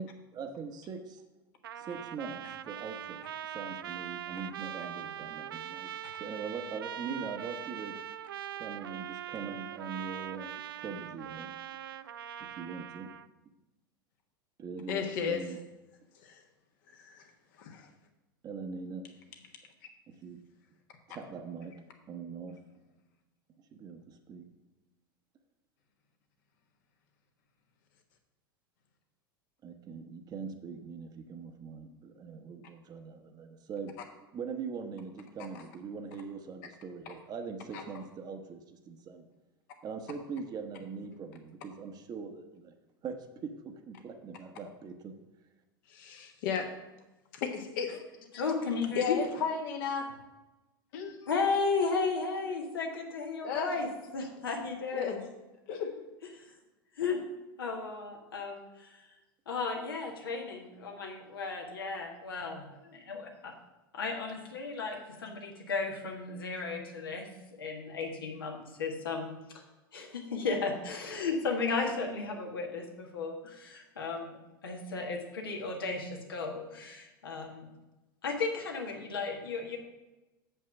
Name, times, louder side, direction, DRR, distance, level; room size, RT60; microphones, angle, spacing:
voice 1, 0.0-1.0 1.8-3.3 3.5-8.0 8.6-10.5 10.8-11.5 12.4-13.1 14.6-15.6 18.4-19.0 20.1-20.4 21.1-21.7 22.1-22.6 23.7-24.5 29.6-33.9 34.3-39.3 39.8-42.7 43.0-45.2, right 5 dB, 35° right, 6 dB, 1.1 m, -42 dB
Trumpet, 1.6-13.3, right 10 dB, 75° right, 0.4 m, -42 dB
voice 2, 14.9-15.5 16.2-16.4 16.9-17.3 17.6-17.9 35.6-35.7 37.7-37.8 45.9-46.8 47.3-48.0 48.3-48.4 48.9-50.1 50.9-51.2 53.4-53.8 54.9-55.3 55.7-56.0, left 6 dB, 60° left, 3 dB, 1.4 m, -34 dB
voice 3, 48.3-49.2 51.3-55.1 56.3-56.5 57.0-57.2 57.6-59.0 59.5-63.5 63.9-67.3 67.6-69.6 69.9-74.4 74.6-77.7 78.2-79.8, left 4 dB, 80° left, 1 dB, 1.6 m, -34 dB
7.4 x 5.5 x 5.9 m, 1.0 s
hypercardioid pair, 90°, 12 cm